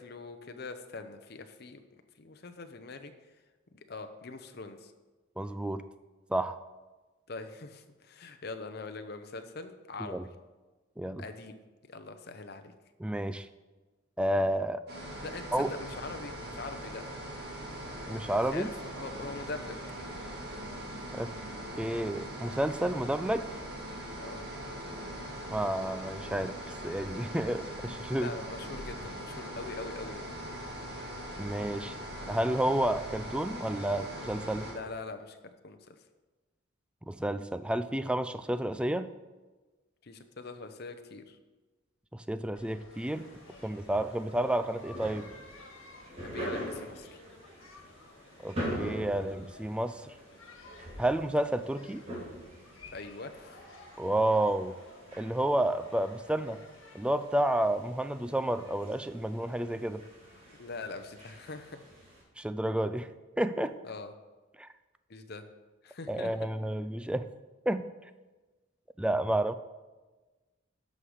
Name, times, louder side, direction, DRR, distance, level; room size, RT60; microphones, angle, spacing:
voice 1, 0.0-1.8 2.2-3.1 3.7-4.9 7.3-10.2 11.2-11.6 11.8-12.7 15.2-17.0 18.5-18.7 19.0-19.8 24.2-24.5 28.1-30.3 34.6-36.0 40.0-41.4 46.2-47.2 52.9-53.6 60.5-61.8 63.8-64.1 65.1-65.5 65.8-66.3, left 3 dB, 50° left, 8 dB, 0.8 m, -43 dB
voice 2, 5.4-5.8 6.3-6.6 10.0-10.3 11.0-11.2 13.0-13.5 14.2-14.8 15.5-15.7 18.1-18.7 21.1-21.3 21.8-23.5 25.5-28.3 31.4-31.9 32.3-34.7 37.1-39.1 42.1-43.3 43.6-45.3 48.4-50.1 51.0-52.0 54.0-54.7 55.2-56.6 56.9-60.0 62.4-63.1 63.4-63.8 64.6-64.7 66.1-67.3 67.7-67.9 69.0-69.6, right 1 dB, 5° right, 11 dB, 0.3 m, -30 dB
sound 1, 14.9-34.7, equal, 50° right, 2.3 m, -41 dB
sound 2, 42.5-60.4, left 3 dB, 85° left, 1.6 m, -55 dB
sound 3, 42.9-62.2, equal, 30° right, 3.1 m, -44 dB
11.5 x 6.5 x 5.0 m, 1.2 s
head